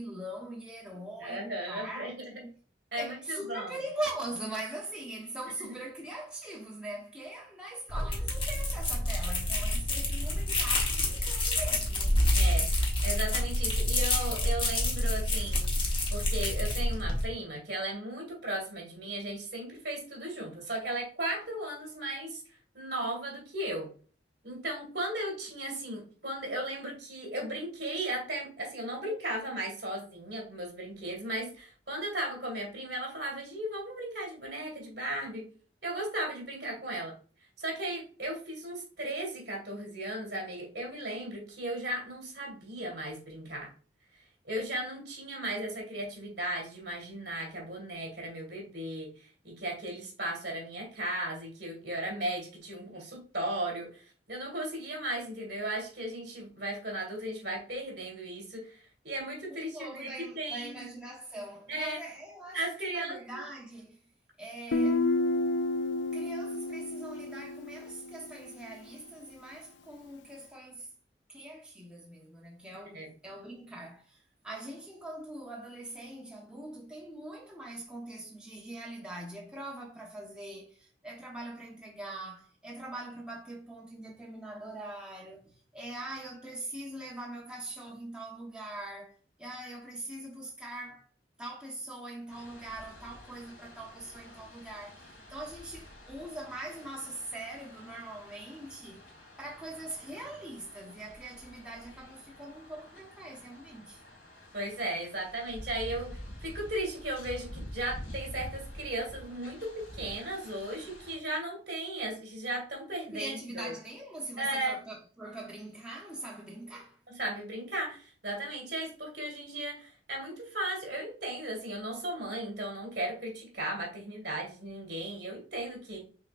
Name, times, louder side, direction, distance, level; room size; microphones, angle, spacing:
voice 1, 0.0-2.1 2.4-2.5 2.9-12.1 59.5-64.1 64.4-65.1 66.1-70.9 71.3-91.1 91.4-95.0 95.3-99.0 99.4-104.0 113.1-117.0, right 1 dB, 5° right, 0.8 m, -42 dB
voice 2, 1.2-2.4 2.9-3.8 5.7-5.8 12.3-12.7 13.0-15.7 16.1-23.9 24.4-35.5 35.8-37.1 37.6-43.7 44.4-60.9 61.7-62.0 62.5-63.4 72.9-73.1 104.5-113.7 114.4-114.8 117.1-126.0, right 1 dB, 65° right, 2.1 m, -36 dB
sound 1, 7.9-17.3, left 1 dB, 30° left, 1.1 m, -28 dB
Guitar, 64.7-68.3, left 2 dB, 85° left, 0.4 m, -30 dB
sound 2, 92.3-111.2, equal, 65° left, 2.1 m, -48 dB
5.5 x 3.6 x 2.5 m
head